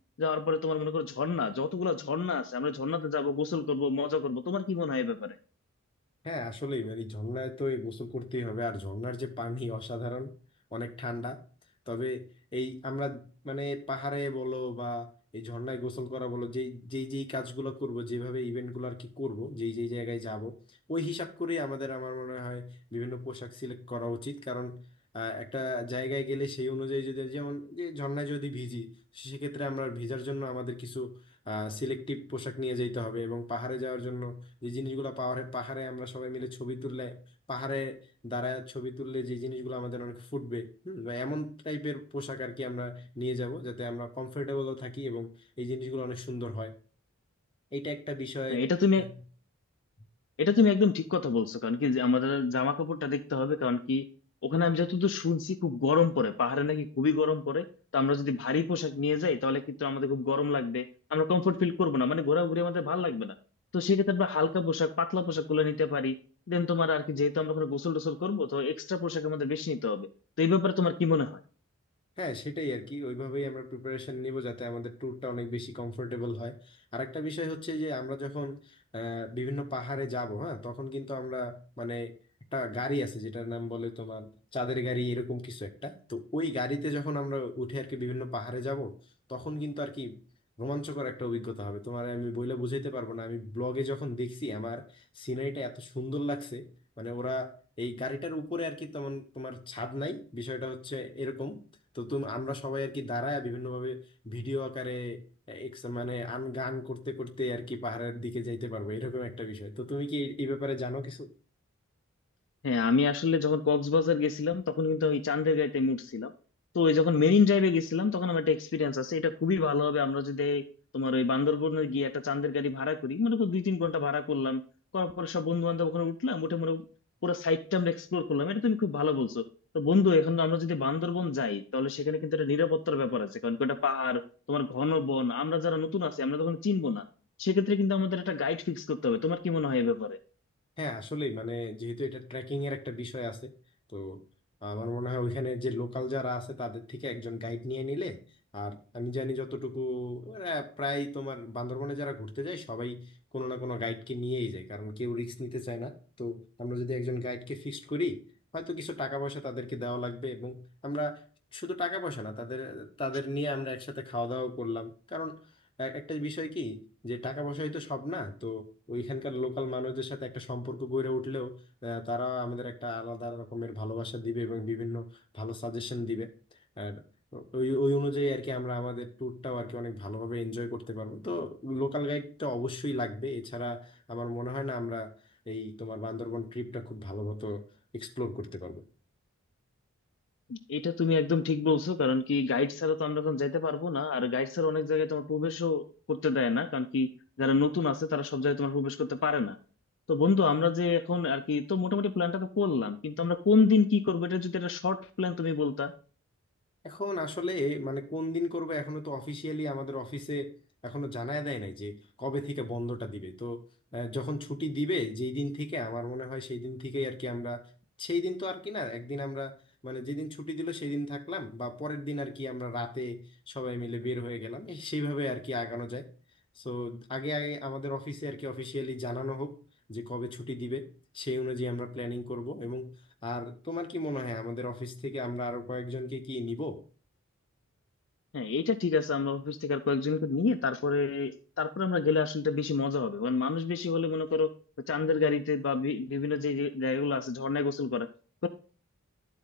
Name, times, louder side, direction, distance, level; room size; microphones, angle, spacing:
voice 1, 0.2-5.3 48.5-49.0 50.4-54.1 54.4-57.6 57.9-63.3 63.7-66.2 66.5-70.1 70.4-71.4 112.6-116.3 116.7-120.7 120.9-124.6 124.9-126.8 127.2-129.4 129.7-137.0 137.4-140.2 190.5-197.1 197.4-199.6 200.1-205.9 238.3-244.5 244.9-248.1 248.4-248.5, left 5 dB, 55° left, 0.4 m, -27 dB
voice 2, 6.2-10.4 10.7-11.4 11.9-20.6 20.9-24.8 25.1-31.2 31.5-37.2 37.5-46.8 47.7-48.7 49.0-49.1 72.2-82.1 82.5-89.0 89.3-90.2 90.6-96.7 97.0-101.6 101.9-111.3 140.8-143.5 143.9-144.2 144.6-148.2 148.5-158.2 158.5-161.2 161.5-165.4 165.8-175.1 175.3-176.3 176.8-177.0 177.3-185.1 185.5-187.7 187.9-188.8 206.8-210.6 210.8-213.6 213.9-217.7 218.0-219.6 219.8-226.1 226.6-229.6 229.9-233.0 233.2-236.8, left 2 dB, 25° left, 0.7 m, -35 dB
11.5 x 4.1 x 3.7 m
head